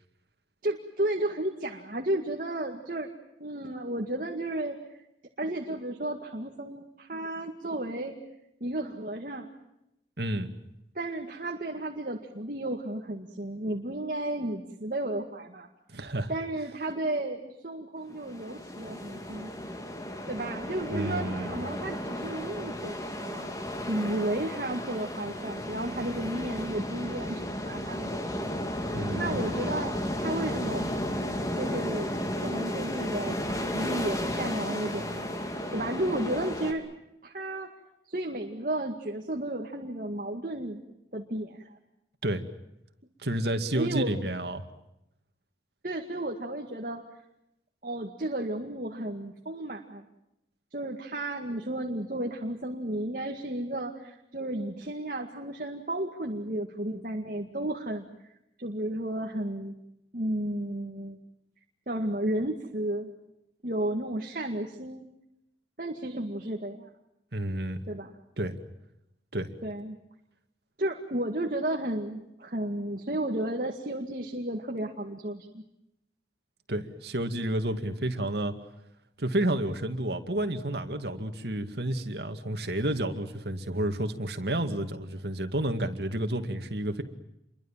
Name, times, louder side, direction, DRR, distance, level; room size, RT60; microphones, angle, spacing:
voice 1, 0.6-3.1 3.4-4.8 5.4-8.2 8.6-9.5 10.9-15.7 16.3-19.5 20.3-23.5 23.9-28.4 29.1-30.9 31.5-32.1 32.4-35.3 35.7-36.8 37.2-37.7 38.1-40.8 41.1-41.8 43.7-44.3 45.8-47.0 47.8-50.1 50.7-58.1 58.6-59.7 60.1-61.2 61.9-63.1 63.6-65.1 65.8-66.9 67.9-68.2 69.6-70.0 70.8-75.6, right 1 dB, 50° right, 2 dB, 2.1 m, -33 dB
voice 2, 10.2-10.5 15.9-16.3 20.9-21.6 28.9-29.8 42.2-42.4 43.2-44.6 67.3-67.8 68.4-68.5 69.3-69.5 76.7-78.5 79.2-87.0, right 1 dB, 70° right, 7 dB, 2.3 m, -30 dB
sound 1, 18.1-36.7, left 1 dB, 20° left, 2.8 m, -34 dB
28.5 x 23.5 x 7.5 m, 0.85 s
head